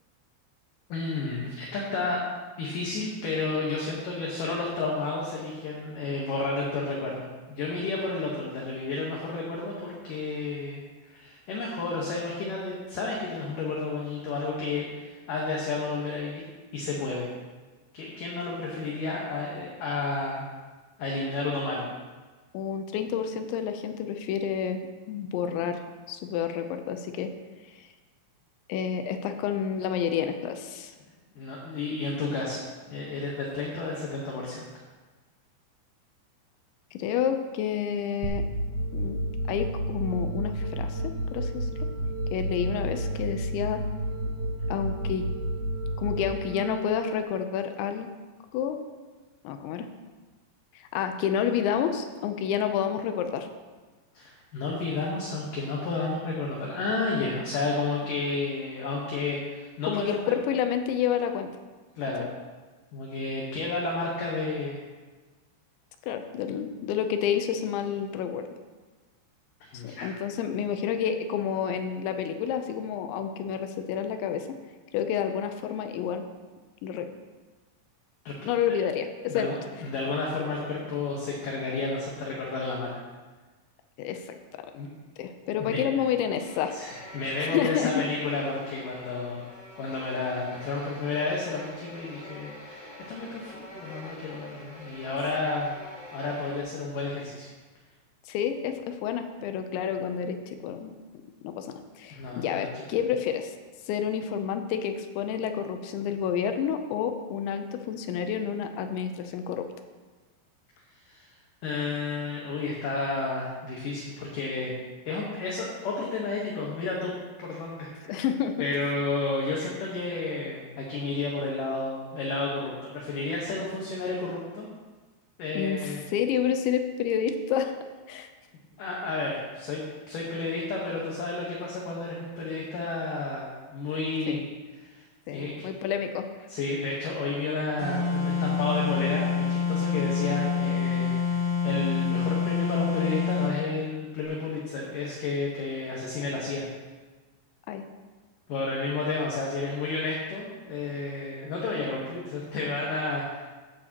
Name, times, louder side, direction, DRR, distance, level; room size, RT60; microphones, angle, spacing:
voice 1, 0.9-2.2 2.6-10.8 11.1-16.4 16.7-17.3 17.9-20.7 21.0-21.9 31.4-32.6 32.9-34.6 54.1-60.2 62.0-62.3 62.9-64.8 69.7-70.1 78.3-78.5 79.3-83.0 84.8-84.9 85.6-85.8 86.7-89.5 89.8-95.8 96.1-97.5 102.1-102.7 111.1-111.3 111.6-114.8 115.1-117.1 117.4-118.2 118.6-124.7 125.4-126.0 128.8-129.8 130.1-134.5 134.8-135.0 135.3-135.5 136.5-146.7 148.5-153.5, left 3 dB, 65° left, -3 dB, 2.3 m, -31 dB
voice 2, 22.5-25.8 26.1-27.3 27.7-27.9 28.7-30.9 36.9-38.4 38.9-39.2 39.5-41.7 42.3-43.8 44.7-45.3 46.0-48.1 48.5-48.8 49.4-49.9 50.9-53.5 59.8-61.5 62.2-62.3 66.1-68.4 69.7-74.5 74.9-76.2 76.8-77.1 78.5-79.5 84.0-84.3 84.5-84.7 85.2-87.9 98.3-100.9 101.4-103.5 103.9-109.7 118.1-118.6 125.5-127.8 128.1-128.3 134.3-134.4 135.3-136.5 147.7-147.8, left 8 dB, 85° left, 7 dB, 3.0 m, -29 dB
sound 1, 38.2-47.2, right 1 dB, 80° right, 1.8 m, -31 dB
sound 2, 86.4-96.6, left 1 dB, 25° left, 4.3 m, -46 dB
sound 3, 137.8-143.6, left 6 dB, 20° right, 2.2 m, -27 dB
15.0 x 8.8 x 2.9 m, 1.3 s
omnidirectional pair, 5.2 m